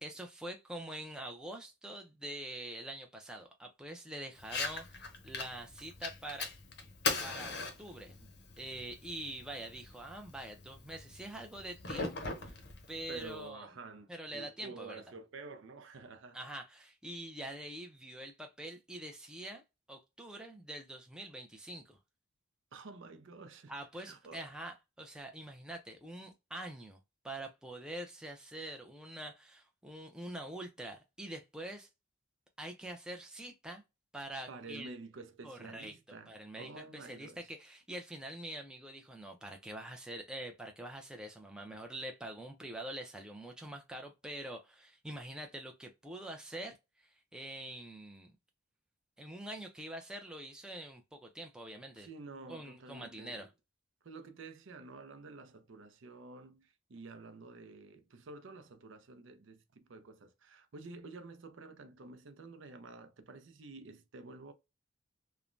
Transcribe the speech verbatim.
Eso fue como en agosto del año pasado. Ah, pues le dejaron la cita para, para octubre. Eh, y vaya, dijo, ah, vaya, dos meses. Sí es algo de tiempo, Pero, pero, ajá, pero le da tiempo, pudo haber ¿verdad? sido peor, ¿no? Ajá. Y ya de ahí vio el papel y decía octubre del dos mil veinticinco. Oh my gosh. Ah, pues, Oh, ajá, o sea, imagínate, un año para poderse hacer una, un- una ultra y después hay que hacer cita para para el que, médico correcto, especialista. para el médico Oh my especialista gosh. que, y al final mi amigo dijo, no, ¿para qué vas a hacer, eh, para qué vas a hacer eso, mamá? Mejor le pagó un privado, le salió mucho más caro, pero imagínate lo que pudo hacer en, en un año que iba a hacer, lo hizo en poco tiempo, obviamente, Sí, no, con, con más dinero. totalmente. Pues lo que te decía, ¿no? Hablando de la saturación y hablando de, pues sobre todo la saturación de, de ese tipo de cosas. Oye, oye Ernesto, espérame tanto, me está entrando una llamada. ¿Te parece si este vuelvo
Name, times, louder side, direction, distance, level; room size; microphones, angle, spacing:
voice 1, 0.0-6.5 7.2-8.3 8.6-12.1 12.4-12.6 12.9-13.7 14.1-15.0 16.3-19.6 19.9-22.0 23.7-27.0 27.2-31.9 32.6-33.8 34.1-34.9 35.4-48.3 49.2-52.1 52.5-53.5, right 1 dB, 5° right, 0.4 m, -45 dB
Fire, 4.4-13.4, left 4 dB, 50° left, 0.6 m, -41 dB
voice 2, 13.1-16.4 22.7-24.5 34.5-37.5 52.0-53.4 54.0-64.5, right 3 dB, 65° right, 0.5 m, -50 dB
3.1 x 2.1 x 2.5 m
head